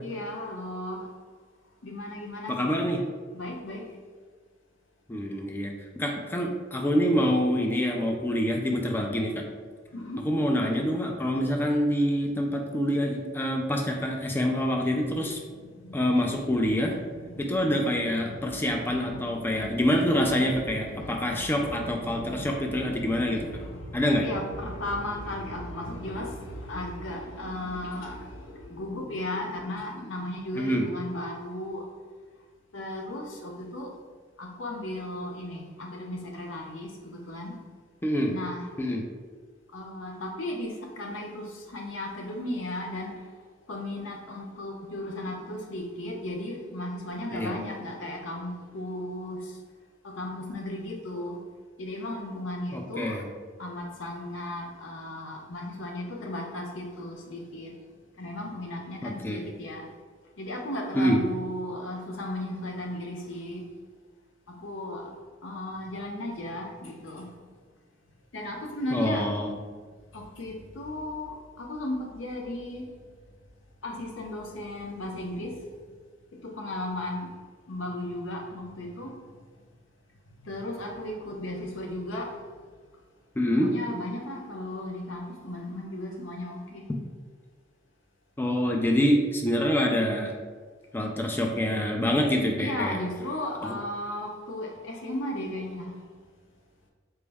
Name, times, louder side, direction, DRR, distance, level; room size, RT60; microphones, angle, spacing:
voice 1, 0.0-1.1 1.8-2.6 3.3-3.8 9.9-10.3 15.5-16.2 16.5-19.9 20.2-31.8 32.7-33.9 34.4-37.5 38.3-38.7 39.7-43.1 43.7-49.5 50.0-51.4 51.8-53.2 53.6-57.7 58.2-59.8 60.4-63.6 64.5-65.1 65.4-67.3 68.3-69.3 70.1-72.9 73.8-75.5 76.4-77.3 77.7-79.1 80.4-82.3 83.6-86.9 92.6-96.0, left 1 dB, 90° left, 1 dB, 0.6 m, -36 dB
voice 2, 2.5-3.0 5.1-9.4 10.2-15.4 15.9-17.0 17.4-23.4 23.9-24.3 30.6-30.9 38.0-38.3 38.8-39.0 47.3-47.6 52.7-53.3 59.0-59.4 61.0-61.2 68.9-69.5 83.4-83.7 88.4-90.3 90.9-93.0 93.6-93.7, equal, 10° left, 1 dB, 0.3 m, -26 dB
4.4 x 2.0 x 3.4 m, 1.5 s
head